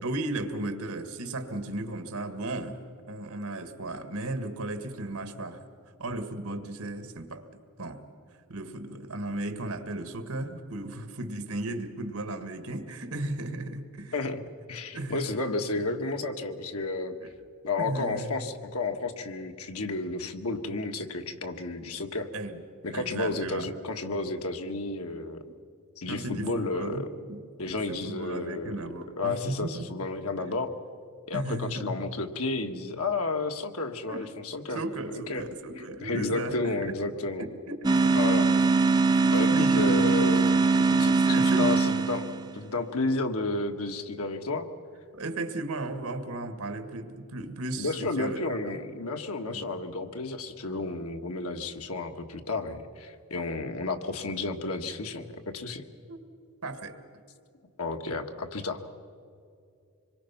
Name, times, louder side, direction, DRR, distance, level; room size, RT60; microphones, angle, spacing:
voice 1, 0.0-2.8 3.1-5.7 6.0-7.4 7.8-8.0 8.5-14.2 14.9-15.3 17.2-17.3 17.8-18.4 22.3-22.6 22.9-23.7 25.5-25.6 26.1-29.9 30.4-30.5 31.3-32.0 34.1-34.3 34.7-37.0 37.4-38.2 38.5-38.8 39.1-40.1 40.9-41.7 45.1-48.8 49.5-49.7 56.1-56.2 56.6-57.0, right 2 dB, 90° right, 9 dB, 1.9 m, -35 dB
voice 2, 14.1-17.2 17.6-22.3 22.8-25.4 26.0-27.1 27.6-28.8 29.2-30.7 31.3-34.8 35.3-35.5 36.0-37.5 38.2-38.5 39.3-44.7 47.8-55.8 57.8-58.8, left 3 dB, 80° left, 5 dB, 1.6 m, -32 dB
sound 1, 37.8-42.6, right 4 dB, 20° right, 0.4 m, -22 dB
26.0 x 23.0 x 5.9 m, 2.4 s
head